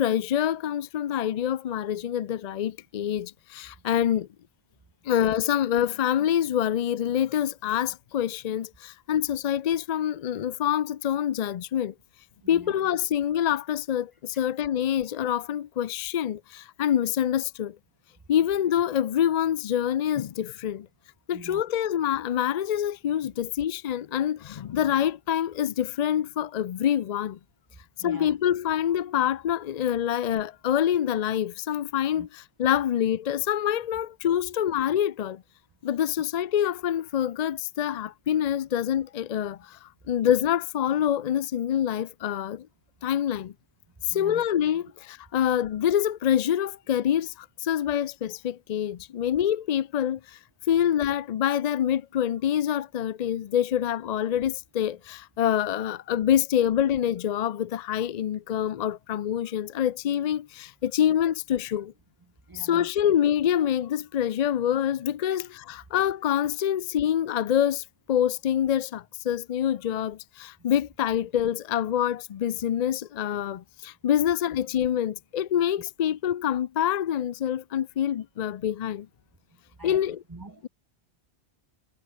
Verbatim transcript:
pressure comes from the idea of marrying at the right age. And uh, some uh, families worry, relatives ask questions, and societies from mm, forms its own judgment. People who are single after cer- certain age are often questioned and misunderstood, even though everyone's journey is different. The truth is, ma- marriage is a huge decision, and the right time is different for everyone. Some Yeah. people find their partner uh, li- uh, early in the life, some find love later, some might not choose to marry at all. But the society often forgets the happiness doesn't uh, does not follow in a single life uh, timeline. Yeah. Similarly, uh, there is a pressure of career success by a specific age. Many people feel that by their mid twenties or thirties they should have already sta- uh, uh, be stable in a job with a high income or promotions or achieving achievements to show. Yeah. Social media make this pressure worse because a constant seeing others posting their success, new jobs, big titles, awards, business, uh, business and achievements. It makes people compare themselves and feel uh, behind. I In agree.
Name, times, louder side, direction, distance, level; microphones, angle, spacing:
voice 1, 0.0-4.3 5.0-11.9 12.5-17.8 18.3-20.9 21.3-27.4 28.0-35.4 35.8-42.7 43.0-43.5 44.0-50.4 50.7-61.9 62.5-79.1 79.8-80.2, left 10 dB, 60° left, 0.4 m, -26 dB
voice 2, 12.4-12.8 14.3-14.4 21.3-21.6 28.0-28.3 32.2-32.3 44.1-44.4 62.5-62.9 65.3-65.4 79.8-80.0 80.3-80.7, right 3 dB, 20° right, 0.9 m, -44 dB
omnidirectional pair, 1.1 m